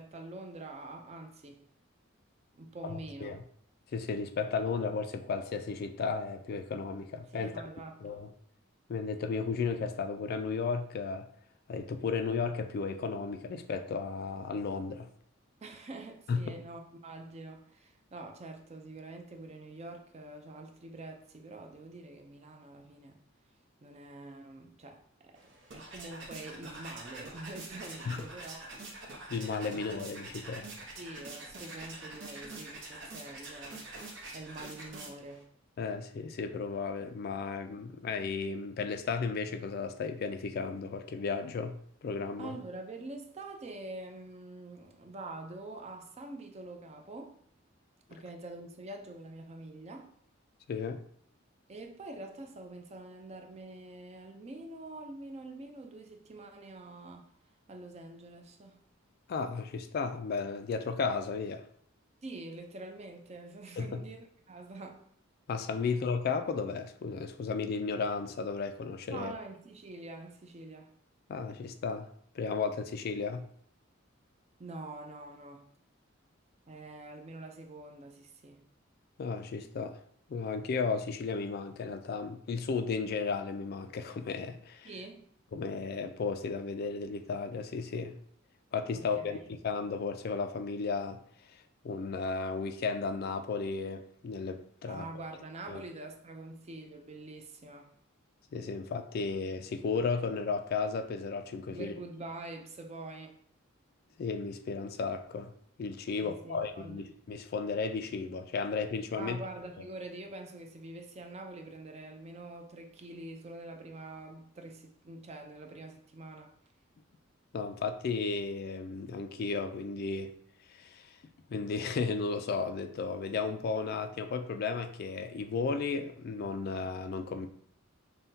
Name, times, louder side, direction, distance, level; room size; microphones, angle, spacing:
voice 1, 0.0-1.6 2.5-3.4 7.3-8.2 15.6-23.2 23.8-28.7 29.7-29.9 30.9-33.9 34.3-35.5 42.4-47.4 48.1-50.1 51.7-57.3 57.7-58.8 62.2-65.1 65.8-66.0 69.1-70.9 74.6-75.7 76.7-78.6 84.8-85.3 88.9-89.4 94.9-97.9 101.7-103.4 106.2-107.0 109.2-116.5, right 2 dB, 30° right, 0.4 m, -45 dB
voice 2, 2.8-3.4 3.9-7.5 8.0-8.3 8.9-11.3 11.7-15.1 16.3-16.6 28.1-28.2 29.3-30.7 35.8-41.8 42.0-42.5 50.7-51.0 59.3-61.6 63.8-64.0 65.5-69.3 71.3-72.1 72.3-73.4 79.2-80.0 80.3-84.9 85.5-88.2 88.7-91.2 91.8-95.1 95.7-95.8 98.5-101.9 104.2-105.5 105.8-109.4 117.5-120.3 120.7-121.2 121.5-127.5, left 4 dB, 50° left, 0.3 m, -34 dB
sound 1, 25.4-35.4, right 2 dB, 65° right, 0.9 m, -46 dB
5.5 x 2.2 x 2.7 m
head